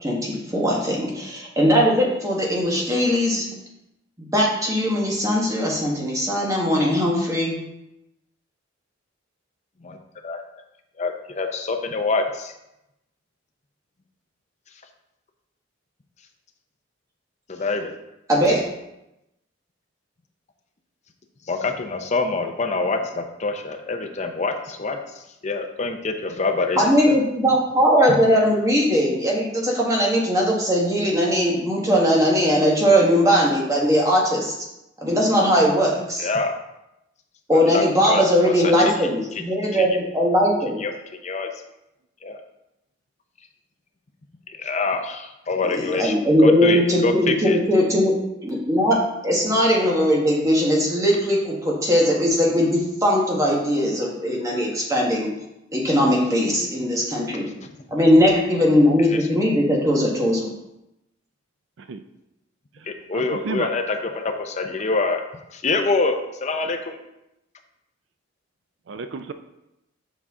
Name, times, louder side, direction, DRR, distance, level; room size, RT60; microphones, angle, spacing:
voice 1, 0.0-3.5 4.2-7.5 18.3-18.6 26.8-34.5 35.0-36.3 37.5-40.8 45.8-48.1 48.4-49.0 49.2-55.3 55.7-57.5 57.9-60.5, equal, 15° right, -2 dB, 1.4 m, -19 dB
voice 2, 9.8-10.4 11.0-12.5 17.5-17.9 21.5-26.8 27.1-27.2 28.1-28.2 36.2-36.5 37.5-38.9 39.3-39.4 39.7-39.8 40.8-40.9 41.2-41.5 42.2-42.4 44.5-46.2 46.4-47.6 59.0-59.2 62.9-65.2 65.5-67.0, left 3 dB, 35° left, 5 dB, 0.5 m, -26 dB
voice 3, 63.1-63.7 68.9-69.3, right 4 dB, 60° right, 9 dB, 0.4 m, -32 dB
7.2 x 5.5 x 3.6 m, 0.89 s
head